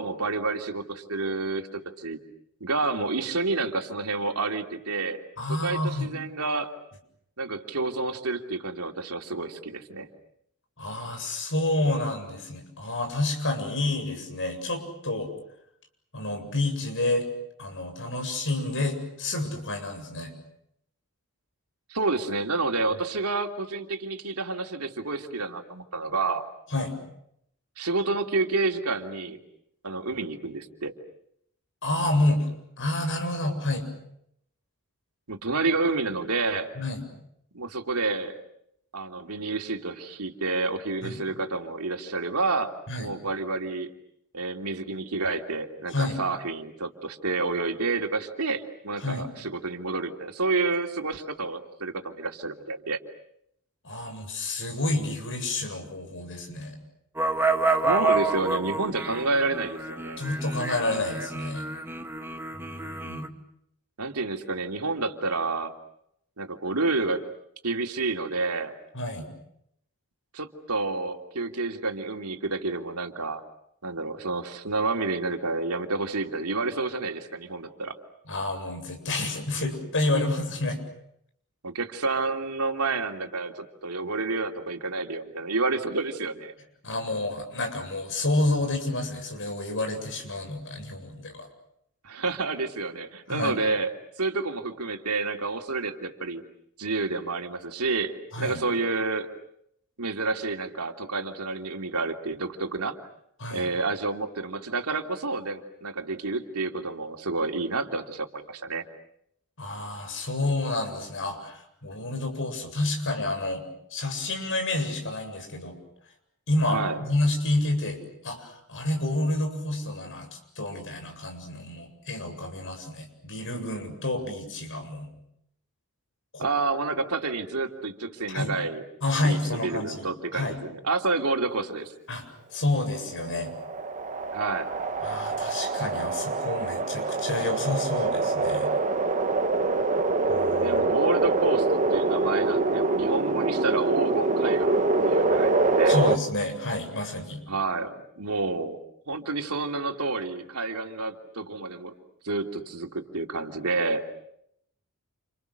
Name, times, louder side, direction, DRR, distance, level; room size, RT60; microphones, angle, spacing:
voice 1, 0.0-2.2 2.6-5.2 5.5-6.7 7.4-10.1 21.9-26.4 27.8-29.4 29.8-30.9 35.3-36.7 37.5-38.4 38.9-42.7 43.0-43.9 44.3-53.0 57.8-60.2 64.0-65.7 66.4-67.2 67.6-68.7 70.3-73.4 73.8-78.0 81.6-86.5 92.0-93.9 94.2-96.4 96.8-98.1 98.4-99.3 100.0-103.0 103.5-108.8 116.7-117.0 126.4-128.8 129.2-131.9 134.3-134.7 140.6-144.7 145.0-146.1 147.5-148.8 149.1-151.9 152.2-154.0, right 3 dB, 90° right, 4 dB, 3.0 m, -29 dB
voice 2, 5.4-6.1 10.8-15.3 16.1-17.3 17.6-20.3 26.7-26.9 31.8-32.5 32.8-33.8 36.8-37.1 41.0-41.2 42.9-43.1 45.9-46.2 49.0-49.3 53.8-56.8 60.2-61.6 62.5-63.3 68.9-69.3 78.3-80.8 86.8-91.5 93.3-93.6 98.3-98.6 103.4-103.7 109.6-113.6 113.9-115.7 116.5-120.3 120.6-125.1 126.3-126.5 128.3-128.5 129.0-130.1 130.3-130.6 132.1-132.2 132.5-133.5 135.0-138.7 140.3-140.8 145.9-147.4, left 2 dB, 60° left, 5 dB, 7.9 m, -29 dB
sound 1, 57.2-63.3, right 3 dB, 10° right, 1.9 m, -28 dB
sound 2, 133.0-146.2, right 3 dB, 35° right, 1.4 m, -25 dB
30.0 x 29.5 x 6.7 m, 0.73 s
head